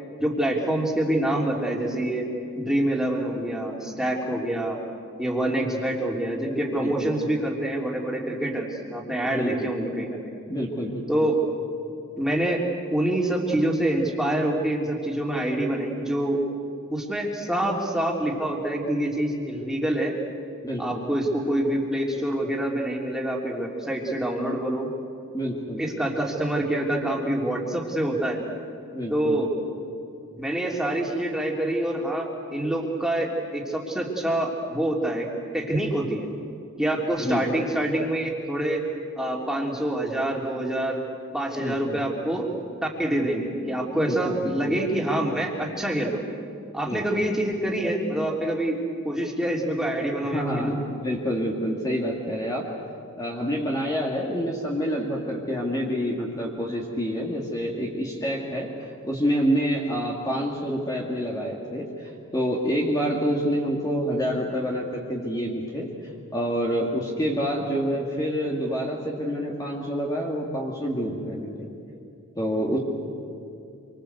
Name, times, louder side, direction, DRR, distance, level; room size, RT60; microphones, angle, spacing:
voice 1, 0.2-2.3 2.5-4.8 5.2-10.2 11.1-11.4 12.2-12.6 12.9-16.4 16.9-20.1 20.8-24.9 25.8-28.4 29.1-29.5 30.4-35.3 35.5-36.3 36.8-38.8 39.2-41.0 41.3-42.5 42.8-46.2 46.7-48.8 49.0-50.8, right 1 dB, ahead, -1 dB, 3.3 m, -26 dB
voice 2, 6.7-7.1 9.2-9.7 10.5-11.3 20.6-21.0 25.3-25.8 28.9-29.8 37.2-37.4 41.6-42.0 44.0-44.8 46.9-47.2 50.3-50.7 51.0-52.7 53.2-65.9 66.3-71.7 72.3-72.8, equal, 15° left, -2 dB, 2.3 m, -28 dB
27.0 x 25.0 x 8.2 m, 2.7 s
head